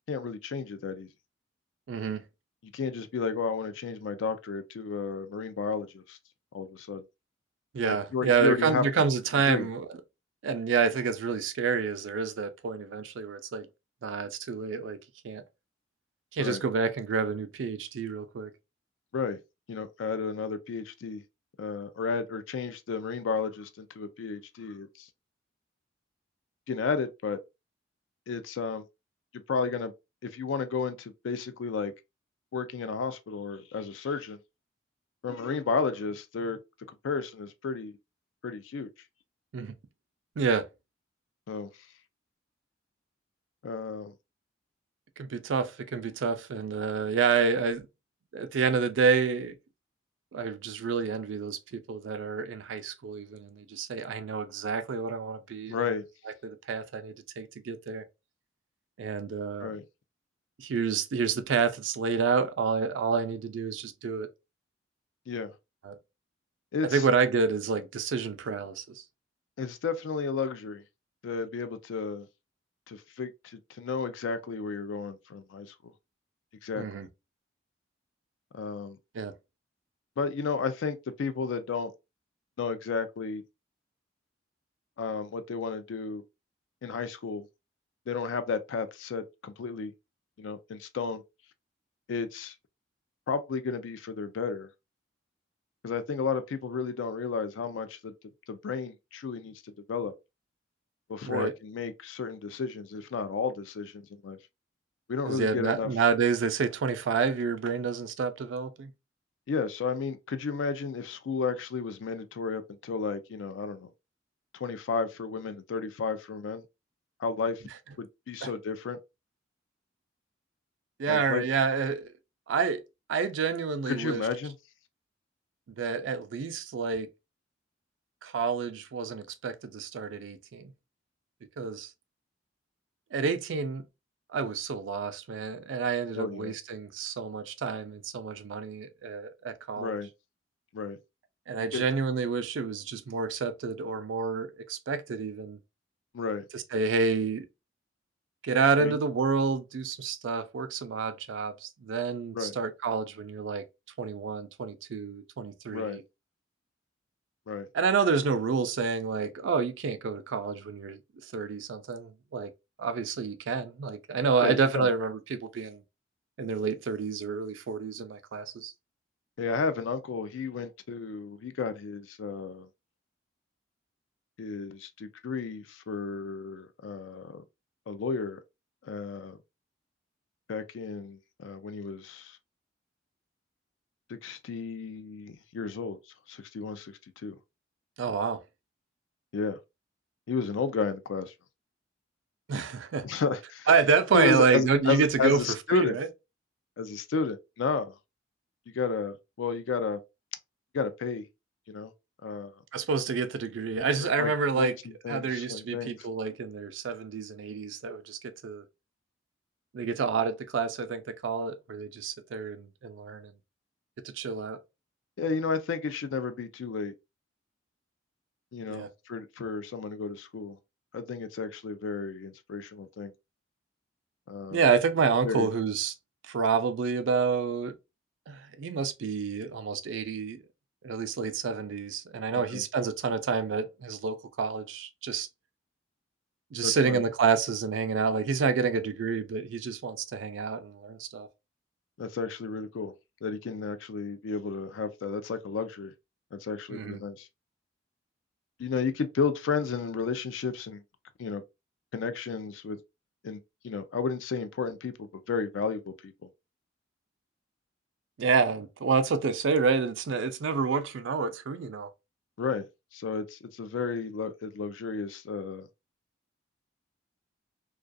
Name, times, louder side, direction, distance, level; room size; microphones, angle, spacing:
voice 1, 0.1-1.1 2.6-6.2 6.5-7.0 7.8-8.9 9.5-9.7 16.4-16.6 19.1-19.4 19.7-21.2 21.6-25.1 26.7-27.4 28.3-28.8 29.5-29.9 30.2-31.9 32.5-34.4 35.2-36.6 37.0-38.0 38.4-38.9 41.5-41.7 43.6-44.1 55.7-56.0 59.6-59.9 65.3-65.5 66.7-67.0 69.6-70.8 71.2-72.3 72.9-75.7 76.6-76.8 78.5-79.0 80.2-81.9 82.6-83.4 85.0-86.2 86.8-87.5 88.1-89.9 90.4-91.2 92.1-92.5 93.3-94.7 95.8-98.1 98.5-100.1 101.1-104.4 105.1-105.9 109.5-113.9 114.5-116.6 117.2-117.6 118.0-119.0 121.1-121.4 123.9-124.6 136.1-136.5 139.8-140.1 140.7-141.0 141.7-141.8 146.1-146.5 148.8-149.0 152.3-152.5 155.7-156.0 157.5-157.7 164.4-164.9 169.4-172.7 174.4-177.4 177.9-178.4 178.8-179.4 180.5-182.4 184.1-186.0 186.3-186.9 187.2-187.4 189.3-189.6 190.3-191.3 193.0-193.7 194.1-196.0 196.8-197.9 198.7-200.0 200.7-201.3 201.7-201.9 202.2-202.5 204.0-204.3 204.6-206.1 215.2-216.9 218.5-220.6 220.9-223.1 224.3-224.6 225.2-225.5 232.5-232.6 236.6-237.0 242.0-242.9 243.2-245.9 246.3-247.3 248.6-250.8 251.2-251.4 251.9-252.8 253.2-256.3 262.4-262.7 262.9-265.7, left 5 dB, 85° left, 0.4 m, -32 dB
voice 2, 1.9-2.2 7.7-9.9 10.4-13.7 14.0-15.0 15.2-15.4 16.3-18.5 39.5-39.7 40.4-40.7 45.2-47.9 48.3-49.6 50.3-55.8 56.4-58.0 59.0-59.7 60.6-64.3 65.8-66.0 66.9-69.0 76.8-77.1 79.1-79.3 101.3-101.5 105.2-108.9 118.4-118.5 121.0-122.1 122.5-122.8 123.1-124.2 125.8-127.1 128.2-130.7 131.6-131.9 133.1-133.8 134.3-140.0 141.5-145.6 146.5-147.5 148.4-153.6 154.0-156.0 157.7-161.0 161.3-162.5 162.8-165.8 166.4-168.7 188.0-188.4 192.5-193.1 193.7-195.4 195.7-196.1 202.7-204.7 205.1-208.6 209.7-213.3 214.1-214.6 218.7-218.9 224.5-225.9 226.3-227.7 228.3-230.4 230.8-235.3 236.5-241.3 246.7-247.0 258.2-261.9, right 5 dB, 80° right, 0.4 m, -28 dB
2.3 x 2.3 x 2.5 m
head